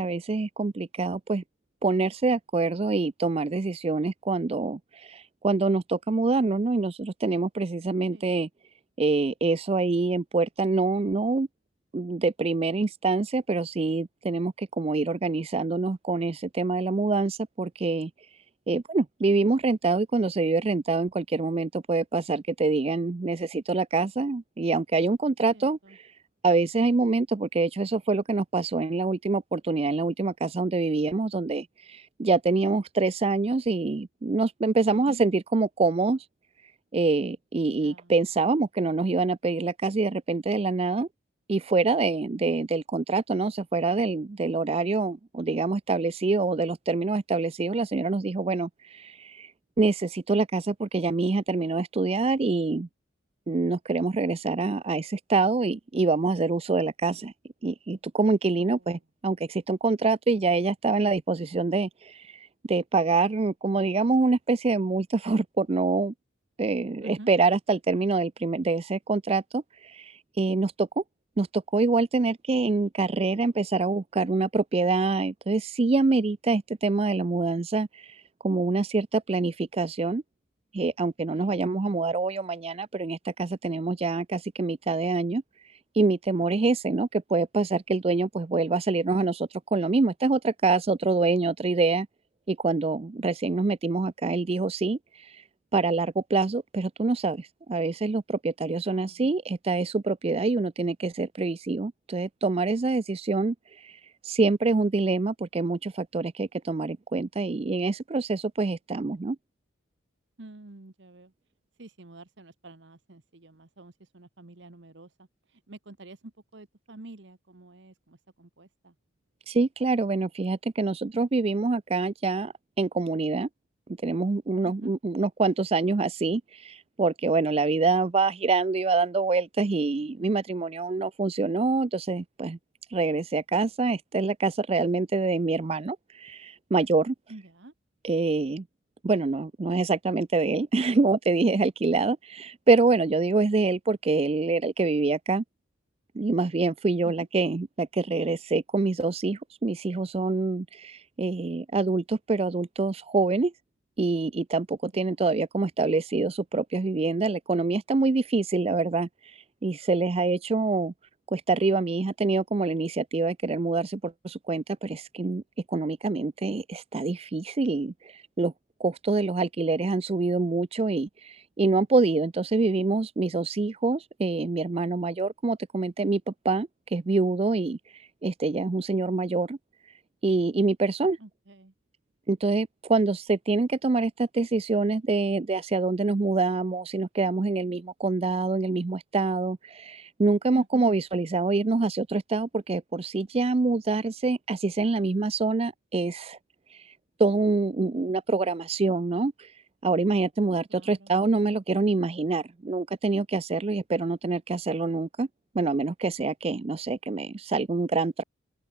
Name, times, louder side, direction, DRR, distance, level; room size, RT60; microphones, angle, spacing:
voice 1, 0.0-1.4 1.8-8.5 9.0-11.5 11.9-18.1 18.7-26.1 26.4-36.3 36.9-41.1 41.5-49.5 49.8-52.9 53.5-57.3 57.6-66.1 66.6-71.0 71.4-80.2 80.7-85.4 85.9-92.1 92.5-95.4 95.7-109.4 119.5-123.5 124.0-132.6 132.9-137.1 138.0-138.6 139.0-145.4 146.2-153.5 154.0-160.9 161.3-165.4 165.7-168.5 168.8-179.6 180.2-181.2 182.3-196.4 196.7-196.9 197.2-205.3 205.6-208.2, right 3 dB, 30° right, 0.4 m, -26 dB
voice 2, 25.5-26.0 34.9-35.2 37.8-38.1 58.6-58.9 67.0-67.3 81.3-81.7 98.8-99.2 110.4-111.3 111.8-115.3 115.7-118.9 124.6-124.9 137.3-137.7 147.0-147.1 154.8-155.0 169.2-169.3 181.2-181.7 190.5-190.8 200.7-201.1, right 2 dB, 60° right, 1.2 m, -47 dB
open air
head